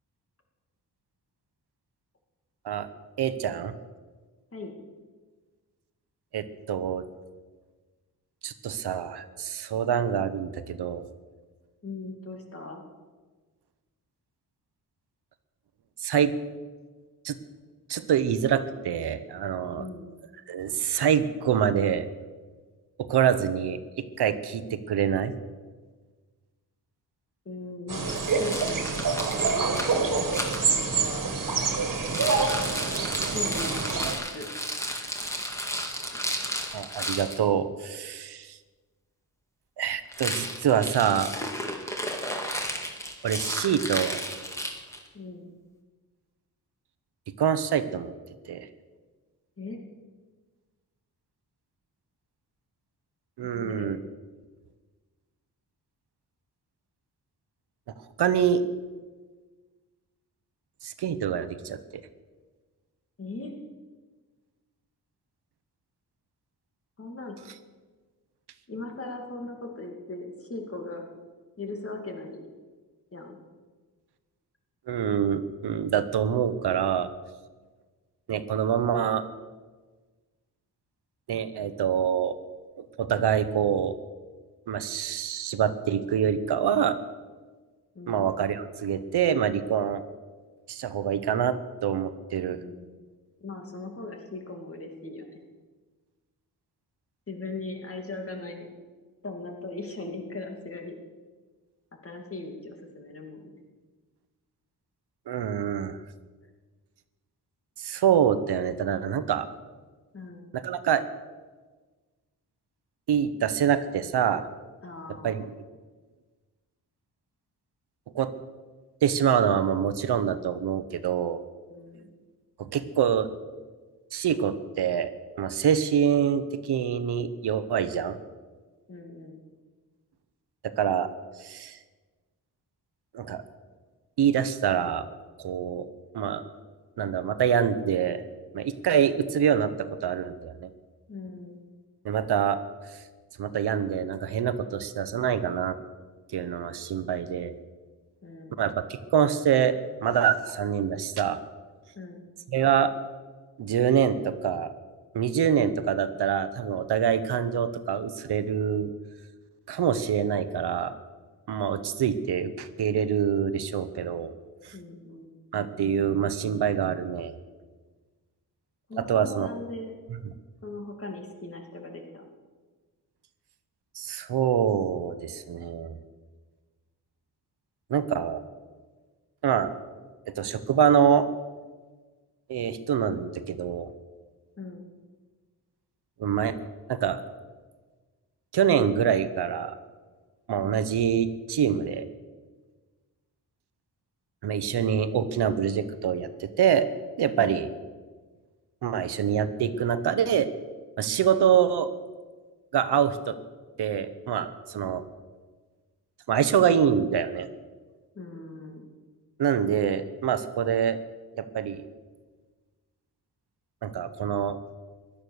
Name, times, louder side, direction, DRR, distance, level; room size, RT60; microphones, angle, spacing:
voice 1, 3.2-3.7 6.3-7.0 8.4-11.1 16.0-16.3 17.2-17.4 17.9-19.9 20.5-22.1 23.0-25.3 36.7-38.6 39.8-41.3 43.2-44.2 47.4-48.1 48.5-48.7 53.4-54.0 58.2-58.6 60.8-61.8 74.9-77.1 78.3-79.2 81.3-82.4 82.8-84.0 84.7-87.0 88.1-90.0 90.7-92.6 105.3-106.0 107.8-109.5 110.5-111.0 113.1-114.5 115.2-115.4 118.1-118.3 119.0-121.4 122.6-123.3 124.1-125.1 125.4-128.2 130.6-131.1 131.4-131.8 133.1-133.4 134.2-135.1 135.4-135.9 136.1-136.4 137.0-138.2 138.5-140.7 142.0-142.6 143.4-145.8 146.3-147.6 148.6-151.4 152.5-152.9 153.6-154.7 155.1-158.9 159.7-160.9 161.5-164.3 164.6-164.7 165.5-167.3 169.0-169.5 173.9-176.0 177.9-178.4 179.4-179.7 180.3-181.3 182.5-183.9 186.2-186.6 186.9-187.2 188.5-189.8 190.5-192.1 194.4-196.9 197.2-197.7 198.8-200.5 201.0-201.9 202.7-203.4 203.8-205.0 206.3-207.5 209.4-211.0 211.3-211.8 213.8-214.6, right 8 dB, 90° right, 12 dB, 1.0 m, -25 dB
voice 2, 11.8-12.8 19.8-20.1 27.4-28.9 29.3-30.2 30.9-31.4 32.9-34.5 45.1-45.5 49.6-49.8 53.4-53.9 63.2-63.5 67.0-67.4 68.7-71.0 71.6-72.4 73.1-73.4 87.9-88.3 92.6-92.9 93.4-95.4 97.3-98.7 99.2-100.9 102.0-103.5 110.1-110.5 114.8-115.5 121.7-122.1 128.9-129.4 141.1-141.6 148.2-148.7 152.0-152.2 164.7-165.3 168.9-169.9 170.6-172.2 184.6-184.8 197.4-197.6 208.1-208.9, left 2 dB, 35° left, 3 dB, 2.6 m, -39 dB
sound 1, 27.9-34.1, right 4 dB, 55° right, 2.0 m, -27 dB
Rattle, 28.0-30.6 32.0-37.4 40.1-45.1, equal, 5° left, 2.1 m, -33 dB
16.0 x 11.5 x 6.5 m, 1.4 s
wide cardioid pair, 115°, 39 cm